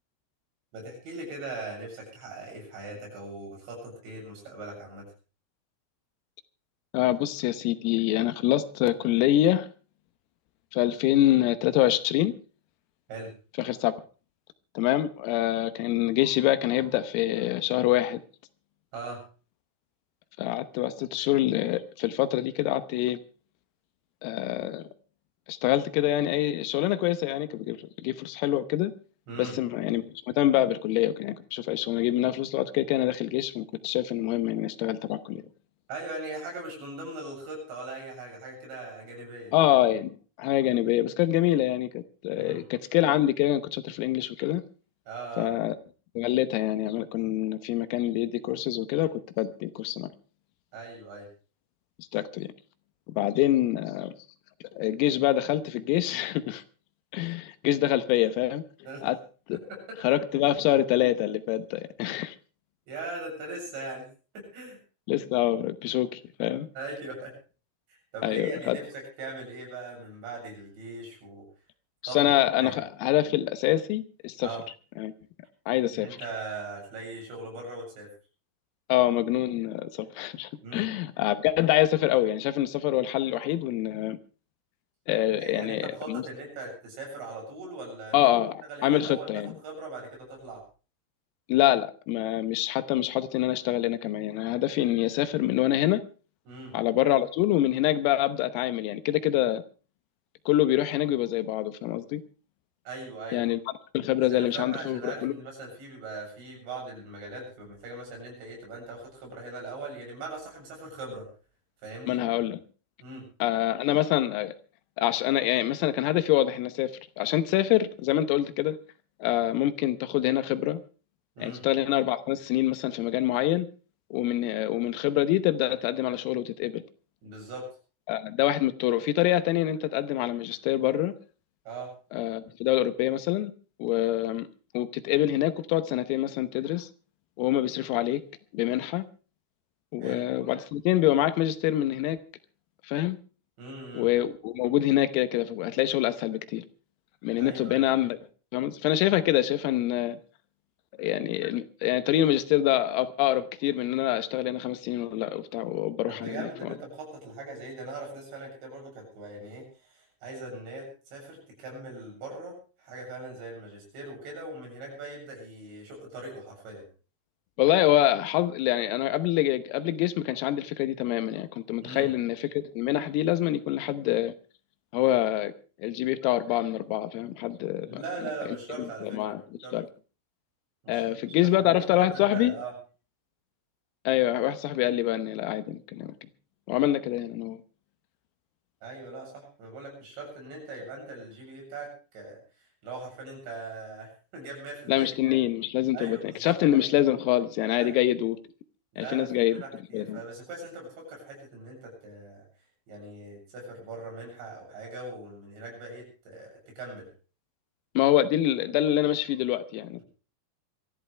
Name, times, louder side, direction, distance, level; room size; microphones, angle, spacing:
voice 1, 0.7-5.1 13.1-13.3 18.9-19.2 29.3-29.6 35.9-39.5 42.4-42.6 45.1-45.5 50.7-51.3 58.8-59.1 59.5-60.0 60.3-60.5 62.9-64.1 64.3-64.8 66.8-67.3 67.9-71.5 72.1-72.2 72.6-72.8 74.4-74.6 75.9-78.1 80.6-80.9 85.4-88.3 88.7-89.3 89.6-90.6 96.5-96.8 102.9-103.5 104.3-111.3 111.8-112.3 113.0-113.3 121.4-121.6 127.2-127.8 131.7-131.9 140.0-140.2 143.6-144.1 147.4-147.8 156.1-166.9 171.8-172.1 177.8-179.8 180.8-181.3 181.6-182.7 188.8-195.4 195.9-196.9 197.8-197.9 198.9-202.5 202.9-207.1, right 2 dB, 60° right, 9.7 m, -40 dB
voice 2, 6.9-9.7 10.7-12.3 13.6-13.9 14.8-18.2 20.4-23.2 24.2-24.9 25.5-28.9 29.4-35.4 39.5-44.6 45.4-45.8 46.2-50.1 52.1-52.5 53.1-54.1 54.7-56.6 57.1-58.6 59.0-59.2 59.5-59.6 60.0-62.4 65.1-66.7 68.2-68.8 72.0-74.5 75.0-75.1 75.7-76.1 78.9-84.2 85.1-86.2 88.1-89.6 91.5-96.0 96.7-99.6 100.5-102.2 103.3-103.6 103.9-105.3 112.1-112.6 113.4-114.5 115.0-118.8 119.2-120.8 121.4-123.7 124.1-126.8 128.1-131.1 132.1-133.5 133.8-134.5 134.8-136.9 137.4-138.2 138.5-139.1 139.9-142.2 142.9-143.2 144.0-146.6 147.2-148.2 148.5-150.2 151.0-156.7 167.6-174.3 174.9-175.5 175.8-178.0 178.5-178.6 179.0-179.4 179.7-179.9 180.9-182.6 184.1-186.1 186.7-187.6 194.9-198.4 199.0-199.6 199.9-200.2 208.0-210.0, left 14 dB, 85° left, 3.7 m, -25 dB
23.0 x 14.0 x 3.4 m
omnidirectional pair, 5.9 m